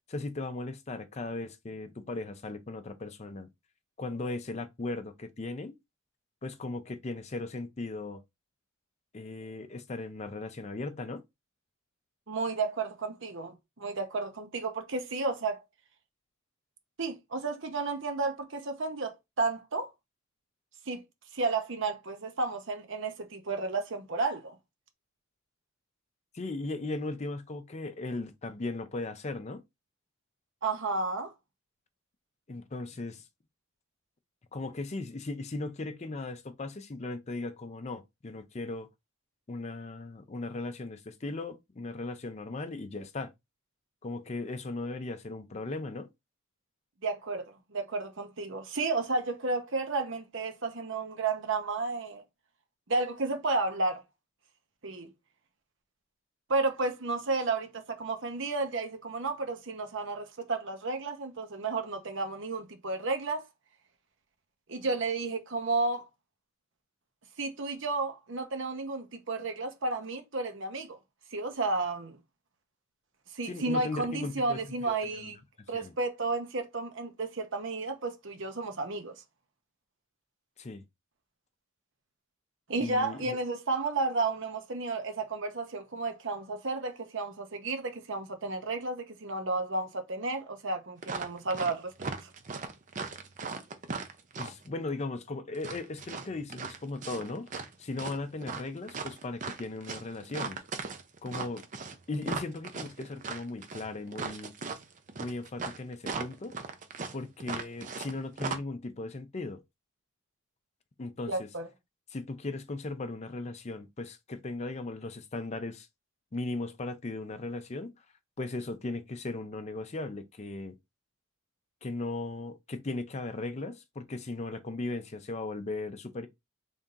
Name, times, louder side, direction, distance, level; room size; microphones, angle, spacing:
voice 1, 0.1-3.5 4.0-5.8 6.4-8.2 9.1-11.2 26.3-29.6 32.5-33.2 34.5-38.9 39.5-43.3 44.0-46.1 73.4-74.6 74.9-75.0 75.2-75.3 75.7-75.9 80.6-80.8 82.8-83.4 94.4-97.5 97.8-100.6 101.2-101.7 102.1-104.5 105.2-106.6 107.1-109.6 111.0-111.5 112.1-115.9 116.3-117.9 118.4-120.8 121.8-126.3, left 2 dB, 30° left, 0.5 m, -37 dB
voice 2, 12.3-15.6 17.0-19.9 20.9-21.0 21.3-24.6 30.6-31.3 47.0-52.2 52.9-54.0 54.8-55.1 56.5-63.4 64.7-66.1 67.4-71.0 71.3-72.2 73.3-75.4 75.7-79.1 82.7-91.9 92.2-92.3 111.3-111.7, right 3 dB, 60° right, 0.9 m, -32 dB
sound 1, 91.0-91.7 92.0-94.7 95.5-97.7 98.0-108.1 108.4-108.6, right 4 dB, 35° right, 0.6 m, -38 dB
3.5 x 2.8 x 3.7 m
head